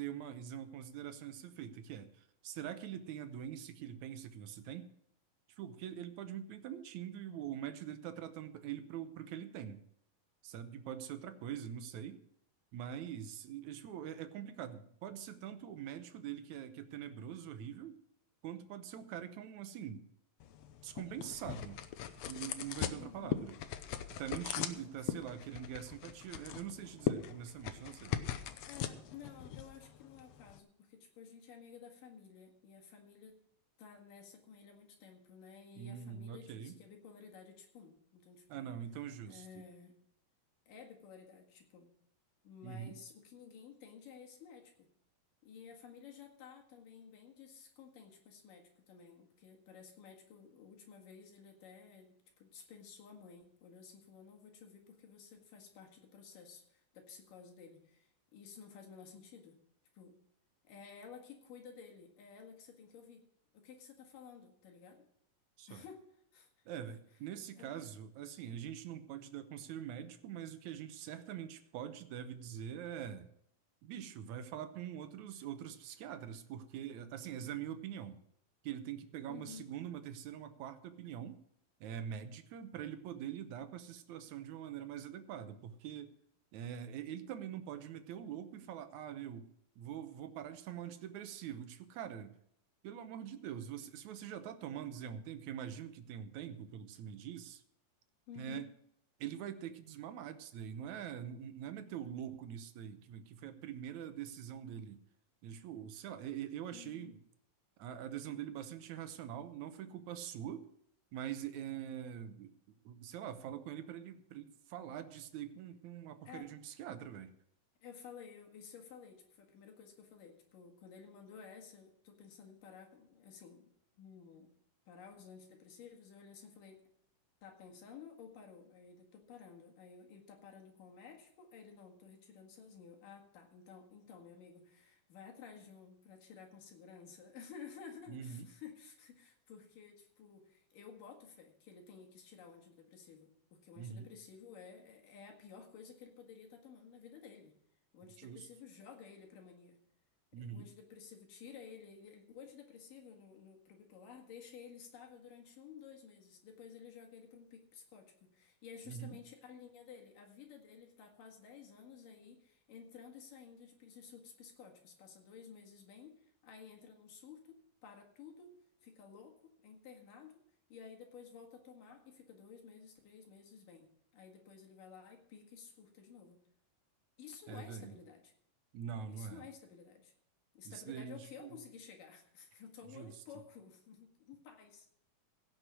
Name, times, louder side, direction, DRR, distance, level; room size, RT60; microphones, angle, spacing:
voice 1, 0.0-4.9 5.6-9.8 10.4-12.2 12.7-18.0 18.4-20.1 20.8-21.8 22.2-23.6 24.1-28.2 35.8-36.8 38.5-39.6 42.6-43.0 65.6-65.8 66.7-73.3 73.8-78.2 78.6-81.4 81.8-86.1 86.5-89.5 89.8-92.4 92.8-97.6 98.4-98.6 99.2-105.0 105.4-107.2 107.8-110.7 111.1-112.5 112.9-117.3 138.1-138.5 143.8-144.1 148.2-148.5 150.3-150.7 158.9-159.2 177.5-178.0 178.7-179.4 180.7-181.6 182.9-183.1, right 9 dB, 70° right, 10 dB, 2.0 m, -44 dB
peeling wood, 20.4-30.6, left 10 dB, 90° left, 1.4 m, -40 dB
voice 2, 23.0-23.4 24.7-25.2 28.7-33.4 33.8-38.7 39.3-40.0 40.7-41.9 42.4-44.9 45.4-59.6 59.9-60.1 60.6-63.3 63.5-65.0 65.7-66.1 66.3-66.7 67.6-67.9 79.3-79.7 98.3-98.7 106.7-107.2 116.3-116.5 117.8-123.7 124.0-124.5 124.9-126.8 127.4-147.6 147.9-149.8 150.3-168.5 168.8-170.4 170.7-176.4 177.2-178.3 179.0-180.1 180.5-184.9, left 6 dB, 75° left, 2 dB, 3.5 m, -54 dB
16.5 x 6.7 x 6.2 m, 0.69 s
omnidirectional pair, 3.9 m